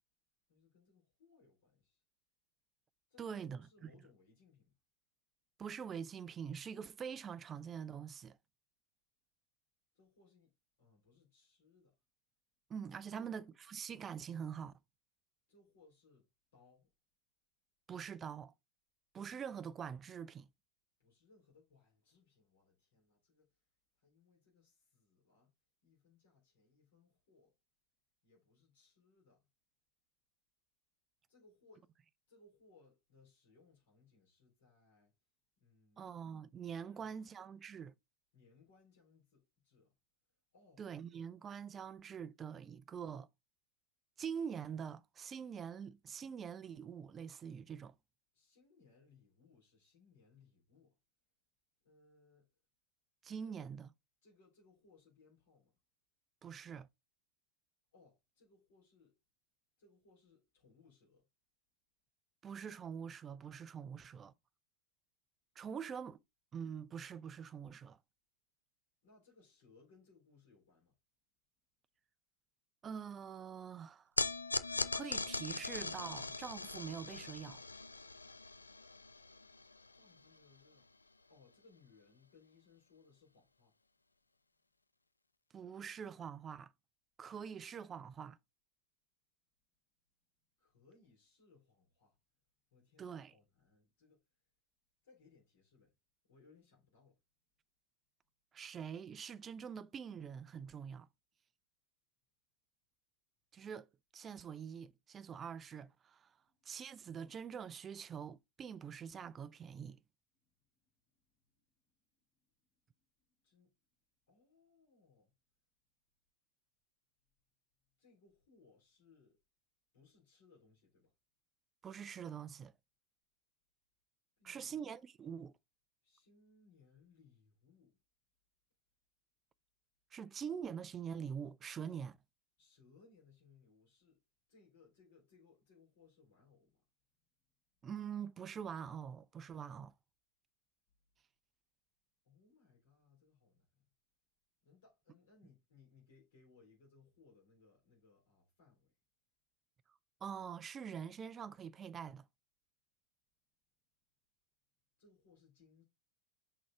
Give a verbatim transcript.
就是跟这个货有关系。这东对的，西是某种违禁品吗？不是违禁品，是一个非常常见的东西。这货是一，嗯，不是吃的。嗯，而且他们的夫妻感情很好，这货是刀，不是刀，不是任何的管制品。不是任何的管制品。我的天呐，这个他因为这个死了，一分价钱一分货，也不是吃的。这个货，这个货的使用场景是在，嗯，哦，年关将至，年关将至至啊。哦，对，年关将至的一个今年的新年新年礼物，类似于这种。新年礼物是新年礼物。嗯，今年的这个这个货是鞭炮吗？不是，哦，这个货是这个货是宠物蛇。不是宠物蛇，不是宠物蛇，宠物蛇，嗯，不是，不是宠物蛇。那这个蛇跟这个故事有关吗？呃，可以提示到丈夫没有被蛇咬。丈夫没有这个。哦，这个女人跟医生说的是谎话。不是谎话，可以是谎话。可以是谎话。我的天呐，好对，难，这个再给点提示呗，我有点想不到了。谁是真正的病人很重要。就是线索一，线索二是妻子的真正需求并不是价格便宜。真，哦，这个货是不是吃的东西对吧？不是吃的东西，并不是是新年礼物，新年礼物。是今年的新年礼物，蛇年。蛇年的新年礼物是这个这个这个这个货是玩偶吗？嗯，不是玩偶，不是玩偶。Oh my god，这个好难啊！能打，嗯，那你你你给给我一个这个货的那个那个啊范围。哦，是人身上可以佩戴的。这个货是金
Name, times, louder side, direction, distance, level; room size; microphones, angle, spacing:
voice 1, 0.5-2.0 3.1-4.7 9.9-10.5 10.8-11.9 13.1-13.3 15.5-16.9 21.0-23.5 24.0-25.5 25.8-27.5 28.2-29.5 31.3-31.9 32.3-35.1 35.6-36.2 36.9-37.3 38.3-39.9 40.5-40.8 48.3-50.9 51.8-52.5 53.4-53.7 54.2-55.8 57.9-59.2 59.8-61.3 69.0-71.0 79.9-80.9 81.3-83.7 90.6-92.2 92.7-94.2 95.0-95.9 96.2-97.2 106.5-106.6 110.4-110.5 111.2-111.4 113.4-113.7 114.3-115.3 118.0-119.4 119.9-121.1 124.4-125.0 126.0-128.0 132.6-134.2 134.5-136.8 142.2-143.8 144.6-148.9 155.0-155.8, left 4 dB, 55° left, 3.7 m, -67 dB
voice 2, 3.2-3.9 5.6-8.4 12.7-14.7 17.9-18.5 19.1-20.5 36.0-37.9 40.8-43.3 44.2-47.9 53.2-53.9 56.4-56.9 62.4-64.3 65.6-66.2 66.5-68.0 72.8-74.1 74.7-77.6 85.5-86.7 87.2-88.4 93.0-93.3 98.5-101.1 103.5-103.9 104.1-106.3 106.7-110.0 121.8-122.7 124.4-125.5 130.1-132.2 137.8-139.9 150.2-152.3, right 7 dB, 25° right, 0.4 m, -45 dB
sound 1, 74.2-80.6, left 3 dB, 80° left, 0.4 m, -40 dB
6.2 x 4.4 x 3.6 m
figure-of-eight pair, 90°, 0 cm